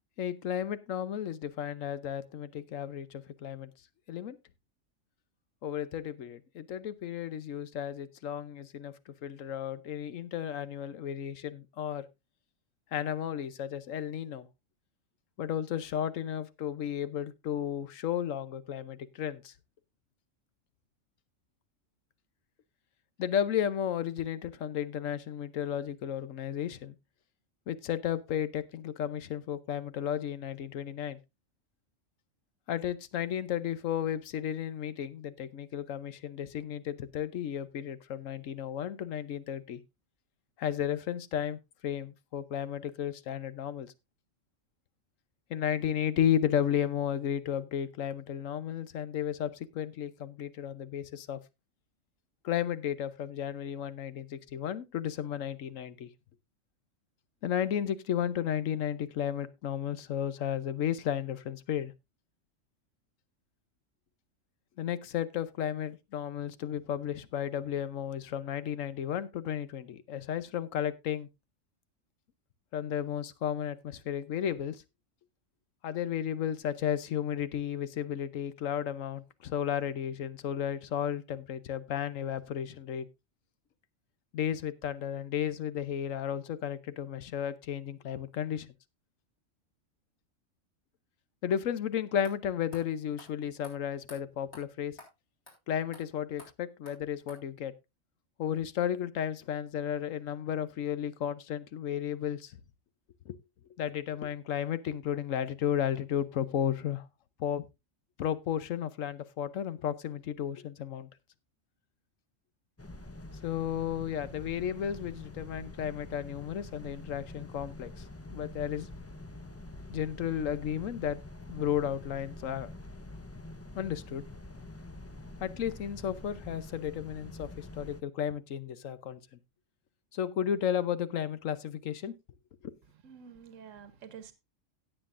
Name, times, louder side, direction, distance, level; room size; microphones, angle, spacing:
voice 1, 0.2-3.7 4.1-4.4 5.6-12.1 12.9-14.5 15.4-19.5 23.2-26.9 27.7-31.2 32.7-39.8 40.6-43.9 45.5-51.4 52.4-56.1 57.4-61.9 64.8-71.3 72.7-74.8 75.8-83.1 84.3-88.7 91.4-95.0 95.7-97.7 98.4-102.6 103.3-103.4 103.8-107.1 107.4-107.7 108.2-111.1 113.4-118.0 118.3-118.9 119.9-121.2 121.5-122.7 123.7-124.2 125.4-129.2 130.1-132.1 132.6-132.7, left 9 dB, 85° left, 1.2 m, -33 dB
sound 1, 91.8-91.9 92.2-92.4 92.7-92.8 93.2-93.3 93.6-93.8 94.1-94.2 94.5-94.6 95.0-95.1 95.5-95.6 95.9-96.0 96.4-96.5 96.9-97.0 97.3-97.4, left 2 dB, 60° left, 4.8 m, -50 dB
sound 2, 112.8-128.0, left 2 dB, 20° left, 0.4 m, -46 dB
voice 2, 133.0-134.3, right 7 dB, 80° right, 1.3 m, -48 dB
17.0 x 7.6 x 2.5 m
omnidirectional pair, 1.3 m